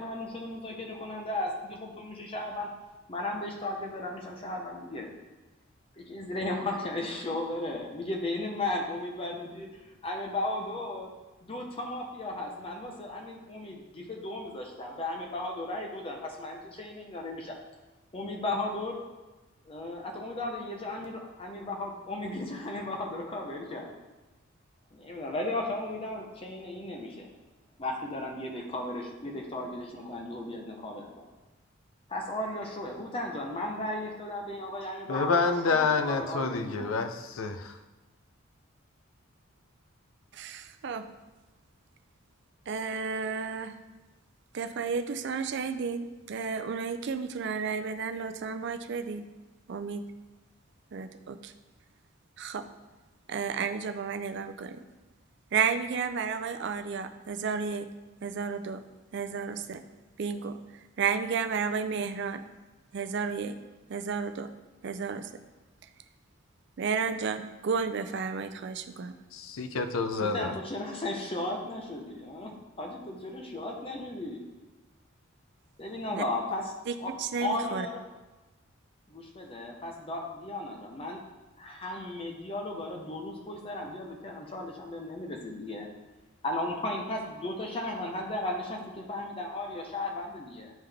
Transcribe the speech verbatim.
همون شده مذاکره کننده است دیگه، خب تو میشه شهروند، منم بهش تارگت دارم میشم شهروند دیگه. یکی زیر یه مارکر شغله میگه بین من امید وحدتی امیر بهادر دو تا مافیا هست. من واسه امیر امید گیف دو میذاشتم به امیر بهادر رای دادم، پس من تو چین اینا نمیشم. امید بهادر حتی امید بهادر یه جا امیر امیر بهادر امید یه جا امیر بهادر رو کاور کرد نمیدونم، ولی آخه امیدم چین این نمیشه وقتی دارم یه دک کاورش یه دک تارگتش میکنن یهو بیاد کاور کنه. پس آریا شوه. هوتن جان من رای یک دادم به این آقای امیر بهادر. ببندن تو دیگه بس. دفاعی دوستان رو شنیدین؟ اونایی که میتونن رای بدن لطفا مایک بدید. امید اوکی. خب اینجا با من نگاه میکنیم. رای میگیرم برای آقای آریا هزار و یک، هزار و دو، هزار و سه. بینگو. رای میگیرم برای آقای مهران هزار و یک، هزار و دو، هزار و سه. مهران جان گل بفرمایید خواهش میکنم. سیکتو زدم. تو چرا اصلا شاد نشدی؟ حاجی تو چرا شاد نشدی؟ ببین آقا پس دیگه چی نمیخوره. گوش بده. پس دیانا جان من همه دیالوگا رو دو روز پشت سرم دیالوگ کردم، چالشم بهم نمیرسید دیگه. الان اون پایین پس دو تا شهروند حداقل نشسته که فهمیدن آریا شهروند دیگه.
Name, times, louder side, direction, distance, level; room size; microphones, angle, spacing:
voice 1, 0.0-2.7 3.1-5.1 6.0-11.1 11.4-17.6 18.1-19.0 19.6-23.9 24.9-27.3 27.8-31.3 32.1-37.0 70.2-72.5 72.8-74.5 75.8-76.7 77.0-77.1 77.4-78.0 79.1-81.2 81.6-85.9 86.4-90.7, left 1 dB, 25° left, 0.6 m, -35 dB
voice 2, 35.1-37.7 69.3-70.5, left 4 dB, 90° left, 0.5 m, -28 dB
voice 3, 40.3-41.1 42.7-43.7 44.5-49.2 49.7-50.0 50.9-51.5 52.4-52.6 53.3-54.8 55.5-57.9 58.2-58.8 59.1-59.8 60.2-60.6 61.0-62.4 62.9-63.5 63.9-64.5 64.8-65.3 66.8-69.1 76.1-76.2 76.9-77.0 77.2-77.9, right 5 dB, 60° right, 0.4 m, -32 dB
9.0 x 3.7 x 3.4 m
head